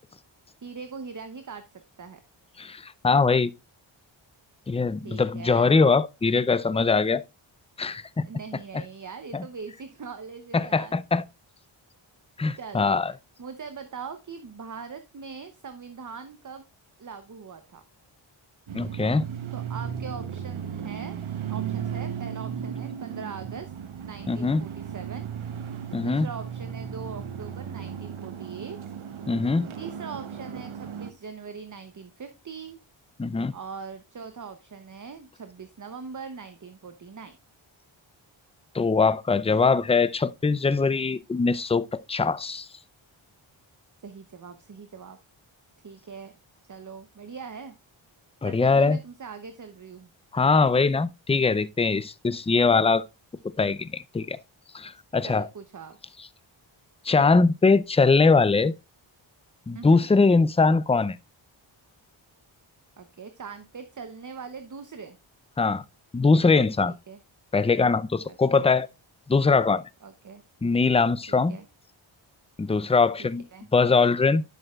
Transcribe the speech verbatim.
हीरे को हीरा ही काट सकता है। हाँ भाई, ये ठीक मतलब है। जौहरी हो आप, हीरे का समझ आ गया। नहीं नहीं यार, ये तो बेसिक नॉलेज है यार। चलो, हाँ। मुझे बताओ कि भारत में संविधान कब लागू हुआ था। ओके। तो आपके ऑप्शन है ऑप्शंस है पहला ऑप्शन है पंद्रह अगस्त हम्म। Nineteen forty seven. हम्म। दूसरा ऑप्शन है दो अक्टूबर नाइनटीन फोर्टी एट। हम्म। तीसरा ऑप्शन है छब्बीस जनवरी नाइनटीन फिफ्टी। हम्म। और चौथा ऑप्शन है छब्बीस नवंबर नाइनटीन फोर्टी नाइन। तो आपका जवाब है छब्बीस जनवरी उन्नीस सौ पचास। सही जवाब, सही जवाब। ठीक है, चलो बढ़िया है। बढ़िया तभी है। तो मैं तुमसे आगे चल रही हूँ। हाँ वही ना, ठीक है, देखते हैं इस इस ये वाला होता है कि नहीं, ठीक है। अच्छा। चलो पूछो आप। चांद पे चलने वाले हम्म। दूसरे इंसान कौन है? ओके, चांद पे चलने वाले दूसरे। हाँ, दूसरे इंसान। ठीक है। पहले का नाम तो सबको अच्छा। पता है, दूसरा कौन है? ओके। नील ठीक आर्मस्ट्रॉन्ग। है। दूसरा ऑप्शन ठीक है। Buzz Aldrin.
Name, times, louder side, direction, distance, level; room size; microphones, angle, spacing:
voice 1, 0.6-1.6 2.0-2.2 5.0-5.7 8.2-11.0 12.6-16.6 17.0-17.8 19.5-21.2 21.5-23.7 24.0-25.3 26.0-28.8 29.8-32.8 33.5-37.4 44.0-45.2 45.8-46.3 46.7-47.7 48.4-50.1 55.2-56.0 59.7-60.1 63.0-65.2 67.1-67.2 68.5-68.6 70.0-70.4 71.3-71.6 73.2-73.7, right 5 dB, 40° right, 0.9 m, -41 dB
voice 2, 2.6-3.5 4.7-7.2 7.8-8.3 9.3-9.4 10.5-11.2 12.4-13.1 18.7-19.3 24.3-24.6 25.9-26.3 29.3-29.7 33.2-33.5 38.7-42.7 48.4-49.0 50.3-53.0 53.6-54.4 54.7-55.5 57.0-58.7 59.7-61.2 65.6-65.8 66.1-66.9 67.5-68.9 69.3-69.8 70.6-71.5 72.6-73.4 73.7-74.4, left 4 dB, 15° left, 0.5 m, -22 dB
sound 1, 18.7-31.1, right 8 dB, 75° right, 1.0 m, -35 dB
11.0 x 6.4 x 2.4 m
cardioid pair, 65°, 49 cm